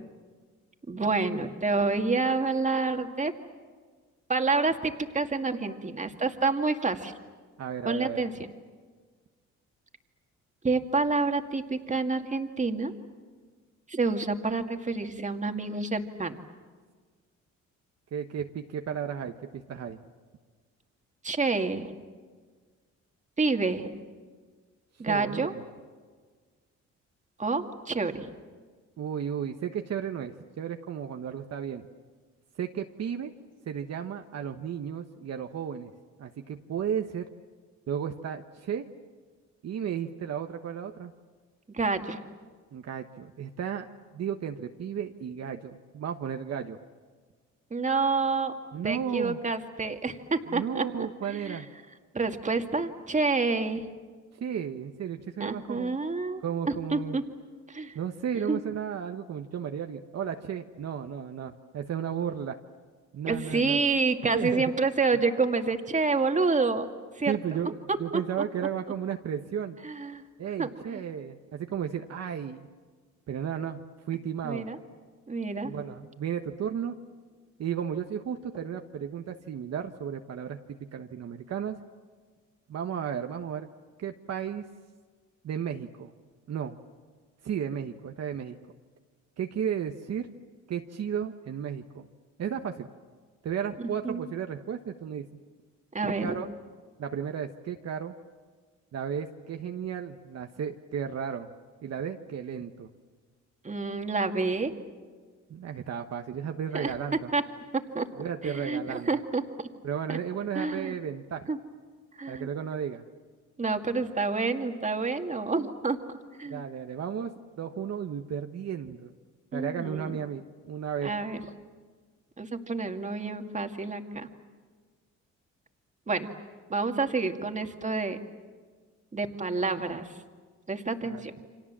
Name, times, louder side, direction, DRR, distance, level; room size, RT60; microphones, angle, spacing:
voice 1, 0.9-3.3 4.3-7.1 7.9-8.3 10.6-12.9 13.9-16.4 21.2-21.9 23.4-23.9 25.0-25.5 27.4-28.3 41.7-42.2 47.7-48.5 48.8-51.1 51.4-51.6 52.1-53.8 55.4-56.4 56.9-57.2 57.7-57.9 58.5-58.6 63.3-66.9 67.2-67.4 69.8-70.2 70.6-71.0 74.4-74.8 75.3-75.7 93.8-94.3 95.9-96.3 103.6-104.7 106.7-107.0 107.3-107.4 107.7-108.0 108.4-109.4 110.1-110.2 110.6-111.0 111.5-111.6 112.2-112.5 113.6-116.0 116.4-116.7 119.5-120.2 121.0-121.4 122.4-124.3 126.1-126.3 126.7-128.2 129.1-130.1 130.7-131.3, right 3 dB, 25° right, 5 dB, 2.1 m, -28 dB
voice 2, 7.6-8.2 18.1-20.0 25.1-25.6 29.0-31.8 32.6-33.3 33.7-35.9 36.2-37.2 37.9-38.9 39.6-41.1 42.7-43.9 44.1-46.8 48.7-49.4 50.5-51.7 54.4-55.9 56.4-57.2 57.9-62.6 63.1-63.8 64.3-64.6 67.3-69.8 70.4-72.7 73.3-73.8 74.1-74.7 75.6-76.9 77.6-81.8 82.7-83.7 84.0-84.6 85.4-86.1 86.5-86.8 87.4-88.6 89.4-90.3 90.7-92.1 92.4-92.9 93.4-95.3 96.0-96.5 97.0-98.1 98.9-101.5 101.8-102.9 105.5-107.3 108.2-109.2 109.8-111.5 112.3-113.0 116.5-117.3 117.6-119.1 119.5-121.1 131.0-131.2, right 8 dB, 55° right, 5 dB, 1.2 m, -34 dB
29.5 x 25.5 x 7.5 m, 1.5 s
cardioid pair, 90°, 30 cm